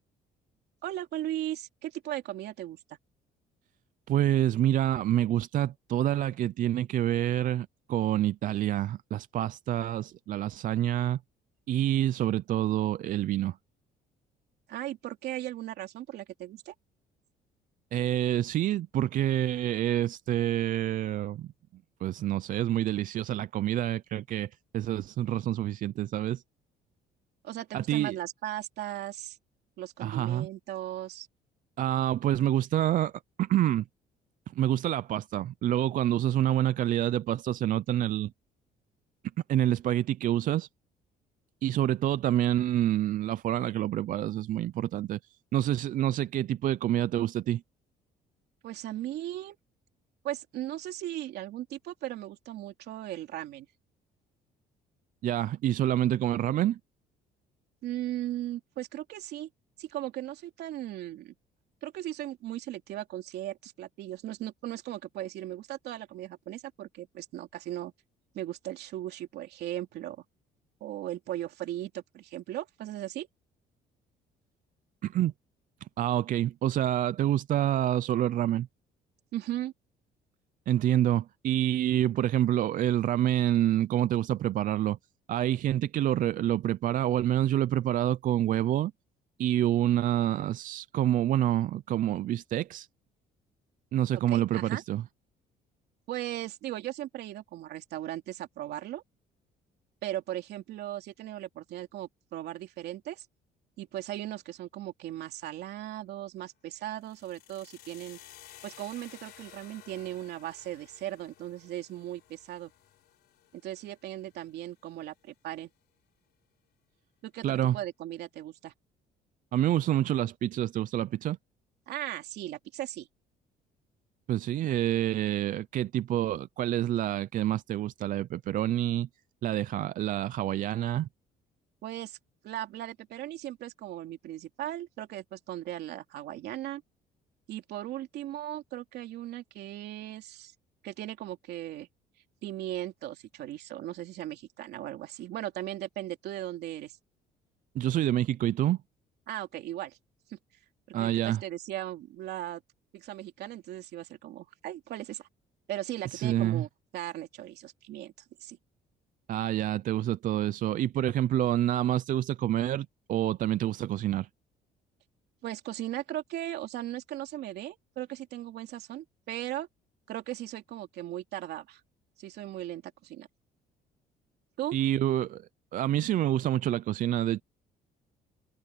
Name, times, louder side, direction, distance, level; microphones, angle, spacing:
voice 1, 0.8-3.0 14.7-16.7 27.4-29.4 29.8-31.3 48.6-49.6 50.2-53.7 57.8-59.5 59.8-61.3 61.8-67.9 68.3-70.2 70.8-73.3 79.3-79.7 94.1-94.8 96.1-99.0 100.0-103.3 103.8-108.2 108.6-112.7 113.5-115.7 117.2-118.7 121.9-123.1 131.8-132.2 132.4-136.8 137.5-140.5 140.8-141.9 142.4-147.0 149.3-150.0 150.3-150.4 151.0-152.6 152.9-155.3 155.7-156.7 156.9-158.1 158.4-158.6 165.4-169.7 170.1-171.8 172.2-173.3 174.6-174.8, right 13 dB, 75° right, 3.1 m, -37 dB
voice 2, 4.1-11.2 11.7-13.6 17.9-21.5 22.0-26.4 27.7-28.2 30.0-30.5 31.8-33.1 33.4-33.8 34.5-38.3 39.5-40.7 41.6-45.2 45.5-47.6 55.2-56.8 75.0-75.3 75.8-78.7 80.7-85.0 85.3-88.9 89.4-92.9 93.9-95.0 117.4-117.8 119.5-121.4 124.3-129.1 129.4-131.1 147.8-148.8 150.9-151.4 156.1-156.6 159.3-164.3 174.7-175.4 175.7-177.4, right 12 dB, 55° right, 0.4 m, -27 dB
sound 1, 106.9-115.0, left 12 dB, 70° left, 3.7 m, -54 dB
cardioid pair, 110°, 17 cm